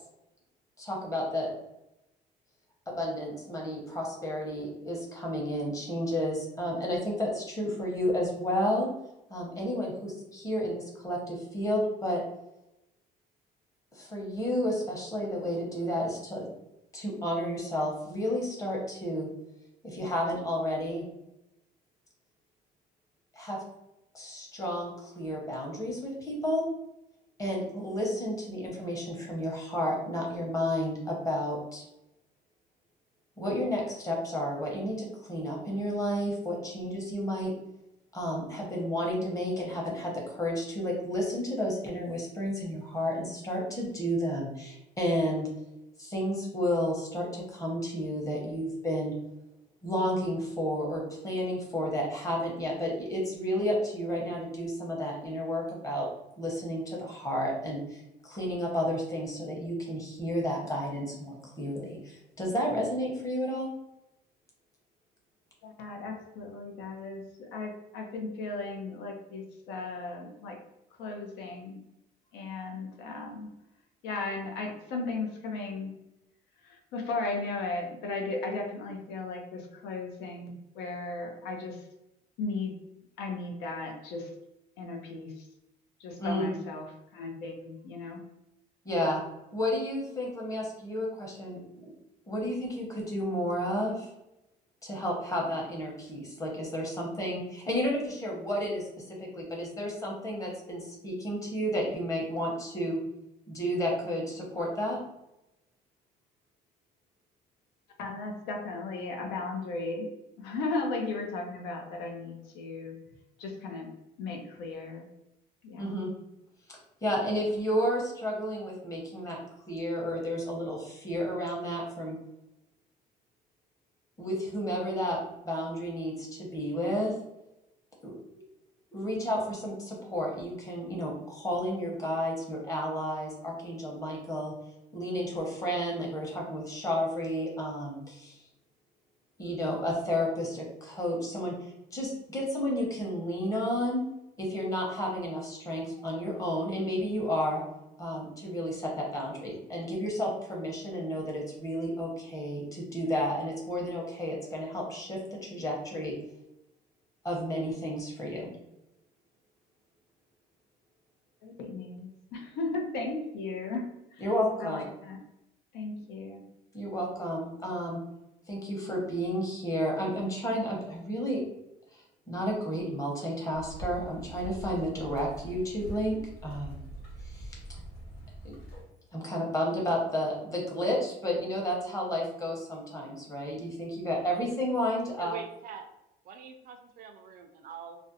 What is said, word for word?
talk about that abundance, money, prosperity is coming in, changes. Um, and I think that's true for you as well. Um, anyone who's here in this collective field, but for you especially, the way to do that is to, to honor yourself. Really start to, if you haven't already, have strong, clear boundaries with people and listen to the information from your heart, not your mind, about what your next steps are, what you need to clean up in your life, what changes you might um, have been wanting to make and haven't had the courage to. Like, listen to those inner whisperings in your heart and start to do them. And things will start to come to you that you've been longing for or planning for that haven't yet. But it's really up to you right now to do some of that inner work about listening to the heart and cleaning up other things so that you can hear that guidance more clearly. Does that resonate for you at all? Yeah, it absolutely does. I've I've been feeling like this uh, like closing, and um, yeah, and I something's coming before I know it, but I do I definitely feel like this closing where I just need I need that just inner peace, just by mm. myself kind of thing, you know? Yeah. What do you think? Let me ask you a question. What do you think you could do more of to help have that inner peace? Like, is there something, and you don't have to share what it is specifically, but is there something that's been speaking to you that you might want to do that could support that? Uh, that's definitely a boundary, like you were talking about, that I need to just kind of make clear. Yeah. Mm-hmm. Yeah, and if you're struggling with making that clear, or there's a little fear around that from with whomever that boundary needs to be with, reach out for some support. You can, you know, call in your guides, your allies, Archangel Michael, lean into a friend, like we were talking with Shavri, um, you know, a therapist, a coach, someone, just get someone you can lean on if you're not having enough strength on your own, and maybe you are, um, to really set that boundary and give yourself permission and know that it's really okay to do that. And it's more than okay. It's going to help shift the trajectory of many things for you. Great news. Thank you. You're welcome. I like that. Thank you. You're welcome. Um, thank you for being here. I'm, I'm trying, I'm, I'm really not a great multitasker. I'm trying to find the direct YouTube link. Um, I'm kind of bummed about the, the glitch, but you know, that's how life goes sometimes, right? You think you got everything lined up. Wait, Kat, why don't you concentrate on the room and I'll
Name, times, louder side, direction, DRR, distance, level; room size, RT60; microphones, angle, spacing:
voice 1, 0.8-1.5 2.9-8.9 9.3-12.2 13.9-16.4 16.9-19.3 19.8-21.1 23.3-23.6 24.1-26.6 27.4-31.8 33.4-37.5 38.1-45.5 46.0-49.1 49.8-56.1 56.4-63.7 86.2-86.4 88.8-89.2 89.5-91.9 92.3-94.1 94.8-103.0 103.5-105.0 115.8-116.1 117.0-119.4 119.7-122.2 124.2-125.2 125.4-127.2 128.0-128.4 128.9-134.5 134.9-138.4 139.4-144.0 144.4-147.6 148.0-156.1 157.2-158.5 164.2-164.8 166.7-168.0 168.5-171.4 171.9-176.8 177.2-177.6 178.4-178.5 179.1-185.3, equal, 20° left, -2 dB, 0.8 m, -32 dB
voice 2, 65.6-70.6 71.0-71.8 72.3-73.5 74.0-75.9 76.6-81.8 82.4-82.7 83.2-84.3 84.8-85.5 86.0-88.2 108.0-110.1 110.4-113.0 113.4-113.9 114.2-115.1 115.6-116.0 161.4-164.3 164.6-165.2 165.7-166.4, left 3 dB, 90° left, 2 dB, 0.5 m, -36 dB
sound 1, 173.5-178.8, right 1 dB, 70° left, 1.0 m, -43 dB
voice 3, 185.2-185.9 186.2-188.0, right 6 dB, 55° right, 6 dB, 0.4 m, -43 dB
2.4 x 2.0 x 2.7 m, 0.90 s
cardioid pair, 110°, 17 cm